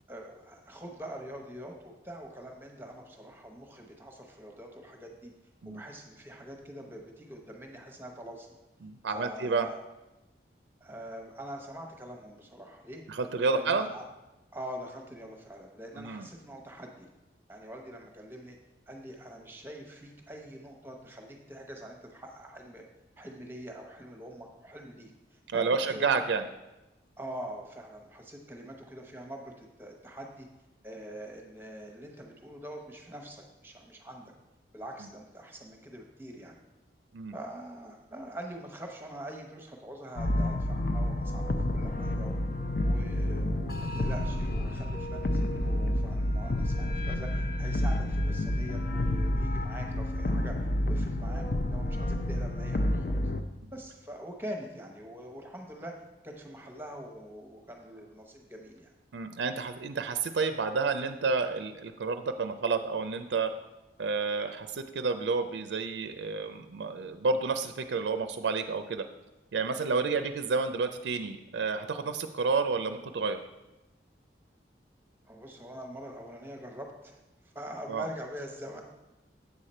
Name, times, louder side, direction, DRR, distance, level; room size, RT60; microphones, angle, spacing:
voice 1, 0.1-5.3 5.6-8.5 9.1-9.8 10.8-13.0 13.5-14.0 14.5-17.1 17.5-18.6 18.9-22.8 23.2-26.1 27.2-30.5 30.8-34.3 34.7-36.6 37.3-42.3 42.8-53.2 53.7-55.9 56.2-58.9 75.3-78.8, equal, 10° right, 2 dB, 0.8 m, -44 dB
voice 2, 8.8-9.7 13.1-13.9 16.0-16.3 25.5-26.5 37.1-37.3 59.1-63.5 64.0-69.0 69.5-73.4 77.9-78.1, right 4 dB, 85° right, 8 dB, 0.4 m, -30 dB
sound 1, 40.2-53.4, left 1 dB, 55° left, 0.5 m, -29 dB
8.2 x 6.5 x 4.2 m, 1.0 s
head